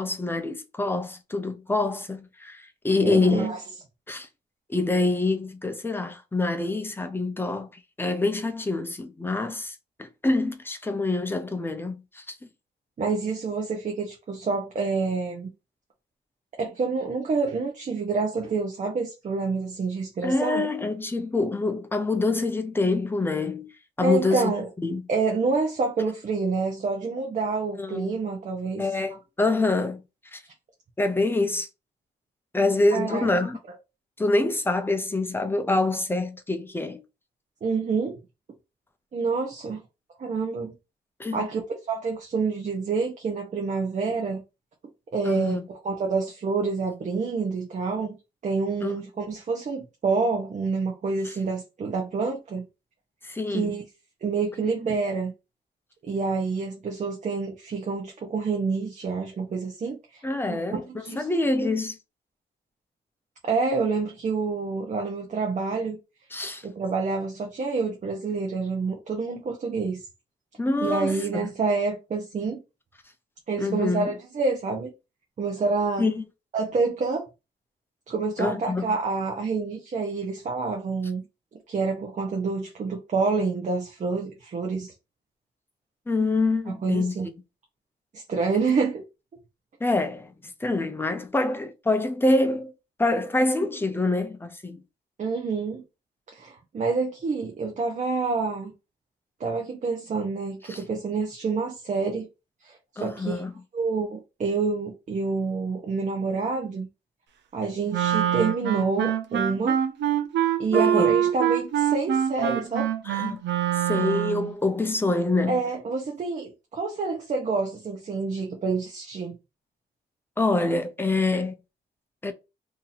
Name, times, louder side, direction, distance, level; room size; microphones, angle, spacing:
voice 1, 0.0-3.5 4.1-4.3 4.7-7.7 8.0-12.4 20.2-23.7 24.0-24.5 24.8-25.0 27.7-28.2 28.8-30.0 30.3-30.4 31.0-31.7 32.5-33.6 34.2-37.0 41.2-41.5 45.2-45.6 48.8-49.0 51.2-51.4 53.2-53.8 60.2-60.9 61.1-62.0 66.3-66.7 70.6-71.5 73.6-74.2 76.0-76.2 78.4-79.0 86.1-87.3 89.8-90.3 90.6-92.7 93.0-94.8 100.7-100.8 103.0-103.5 110.7-111.1 113.0-113.4 113.7-115.6 120.4-121.6 122.2-122.3, left 2 dB, 10° left, 0.6 m, -26 dB
voice 2, 3.0-3.6 13.0-15.5 16.6-20.7 24.0-24.7 25.1-28.8 32.9-33.3 37.6-38.2 39.1-39.8 40.2-40.7 41.3-41.6 41.9-44.4 45.1-48.1 48.4-52.6 53.5-53.8 54.2-55.3 56.0-60.2 60.5-61.2 61.6-61.7 63.4-66.0 66.6-70.0 70.8-72.6 73.5-74.9 75.4-76.1 76.5-77.3 78.1-81.2 81.7-84.9 86.7-87.3 88.3-89.0 95.2-95.8 96.3-98.7 99.4-102.3 102.6-103.4 103.7-106.9 107.5-109.8 110.6-112.9 115.5-119.3, right 4 dB, 40° right, 0.8 m, -27 dB
Wind instrument woodwind instrument, 107.9-114.5, right 10 dB, 80° right, 0.6 m, -25 dB
2.9 x 2.6 x 4.0 m
cardioid pair, 125°, 18 cm